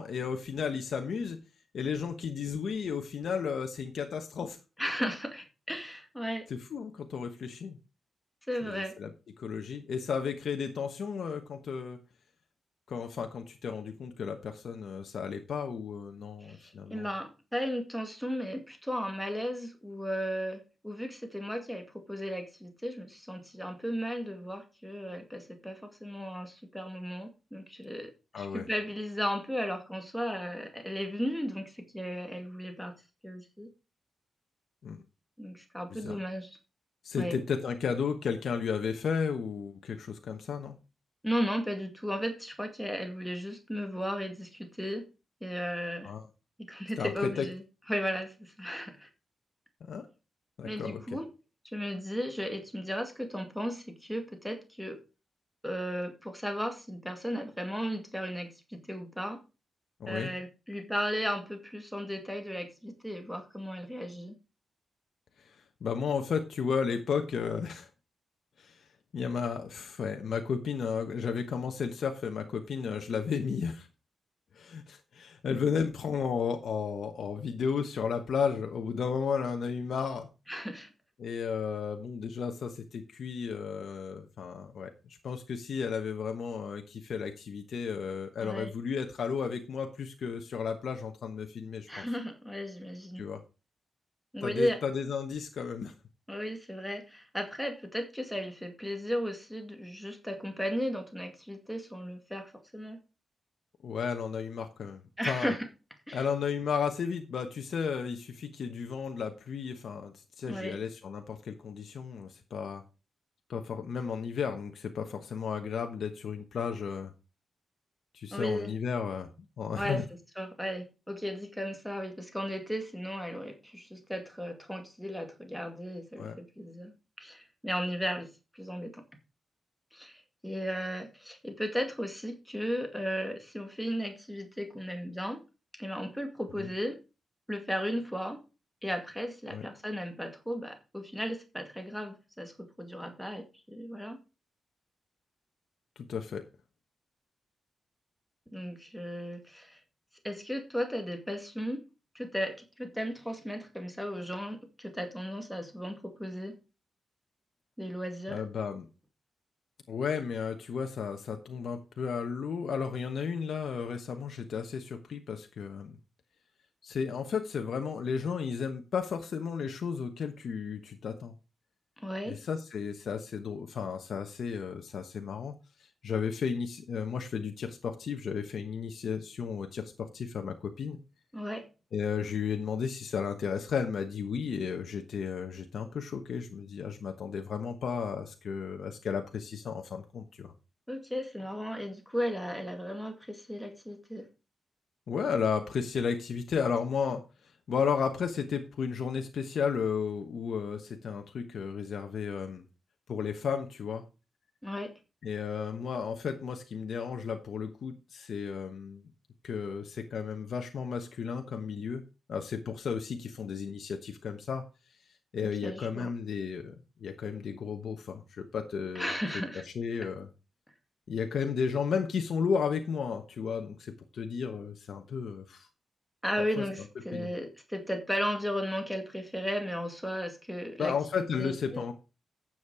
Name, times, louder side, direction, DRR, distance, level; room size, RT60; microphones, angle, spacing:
voice 1, 0.0-1.4 1.7-4.6 6.7-7.8 8.6-9.1 9.4-12.0 12.9-17.1 28.3-28.7 34.8-35.0 36.0-36.2 37.0-40.8 46.0-46.3 47.0-47.5 49.9-50.0 50.6-51.2 60.0-60.3 65.4-67.9 68.6-68.9 69.1-73.9 74.5-80.3 81.2-92.0 93.2-93.4 94.4-95.9 103.8-105.5 106.1-112.8 113.5-117.1 118.1-119.3 119.6-120.0 126.2-126.4 136.6-136.7 139.5-139.7 146.0-146.4 158.3-158.9 159.9-166.0 166.8-171.3 172.3-175.5 175.8-181.0 181.9-190.5 195.1-202.6 203.1-204.0 205.2-209.0 209.4-212.0 212.3-214.6 215.3-216.7 217.0-219.1 219.6-220.3 221.1-225.7 226.6-226.7 227.1-227.3 230.8-231.9, left 6 dB, 80° left, 5 dB, 1.1 m, -33 dB
voice 2, 4.8-6.5 8.5-8.9 16.4-32.9 33.2-33.7 35.4-36.6 37.2-37.4 41.2-45.1 45.4-46.1 46.6-49.1 50.6-51.3 51.7-55.0 55.6-59.4 60.1-64.3 80.5-80.9 88.4-88.7 91.9-93.3 94.3-94.8 96.3-103.0 105.2-105.7 106.1-106.3 110.5-110.8 118.3-118.7 119.8-120.0 120.4-126.9 127.2-129.0 129.9-135.4 135.8-137.0 137.5-138.4 138.8-144.2 148.5-149.8 150.2-151.9 152.1-156.5 157.8-158.4 172.0-172.4 181.3-181.7 190.9-194.3 204.6-204.9 215.4-216.1 218.9-219.7 226.2-230.9 231.4-231.8, equal, ahead, 4 dB, 2.2 m, -35 dB
9.5 x 7.3 x 4.8 m, 0.30 s
cardioid pair, 70°, 0 cm